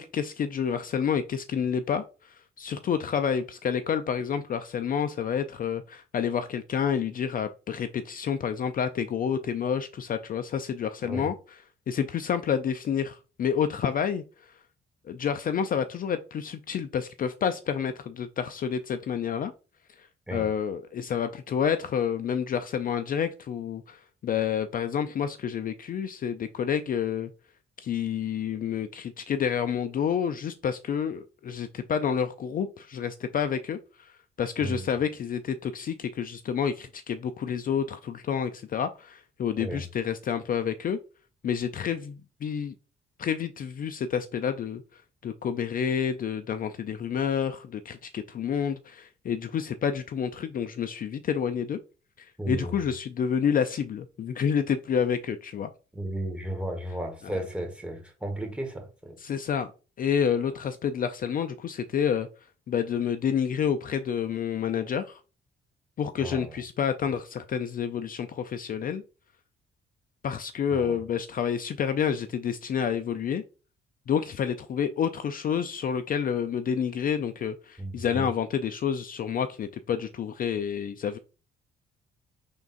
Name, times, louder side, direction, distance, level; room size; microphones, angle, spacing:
voice 1, 0.0-14.6 15.1-19.5 20.0-27.3 27.8-34.1 34.4-41.0 41.4-42.7 43.2-51.8 52.2-55.7 57.2-57.3 59.2-59.7 60.0-62.3 62.7-65.2 66.0-69.0 70.2-73.4 74.1-81.2, left 7 dB, 45° left, 0.4 m, -29 dB
voice 2, 52.4-52.8 55.9-59.2 66.2-66.6 70.7-71.0 77.8-78.2, right 1 dB, 5° right, 1.2 m, -34 dB
5.3 x 3.5 x 2.4 m
cardioid pair, 90°, 20 cm